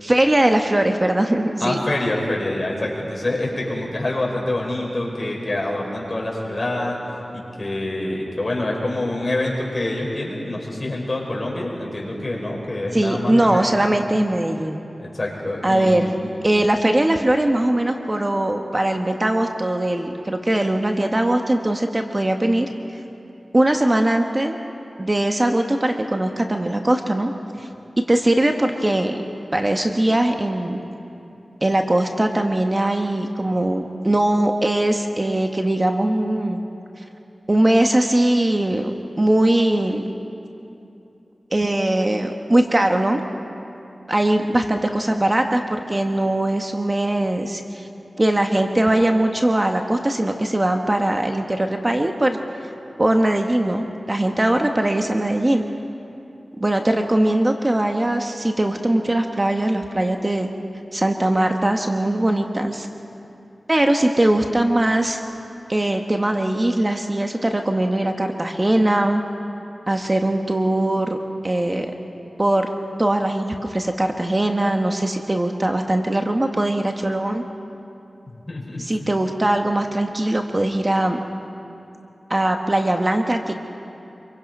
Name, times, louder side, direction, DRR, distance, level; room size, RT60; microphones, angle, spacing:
voice 1, 0.0-1.8 12.9-14.8 15.6-16.1 16.4-22.7 23.5-24.6 25.0-27.3 27.6-27.7 28.1-29.2 29.5-30.8 31.6-36.6 37.5-40.0 41.5-43.2 44.1-47.9 48.2-52.4 53.0-55.6 56.6-60.5 60.9-62.9 63.7-65.2 65.7-69.2 69.9-71.2 71.4-71.9 72.4-72.7 73.0-77.4 78.8-81.2 82.3-83.6, right 1 dB, 30° right, 4 dB, 1.3 m, -20 dB
voice 2, 1.6-7.0 7.3-13.8 15.0-16.4 78.3-78.9, left 1 dB, 40° left, -2 dB, 5.6 m, -26 dB
26.0 x 24.0 x 5.4 m, 2.8 s
wide cardioid pair, 65°, 0 cm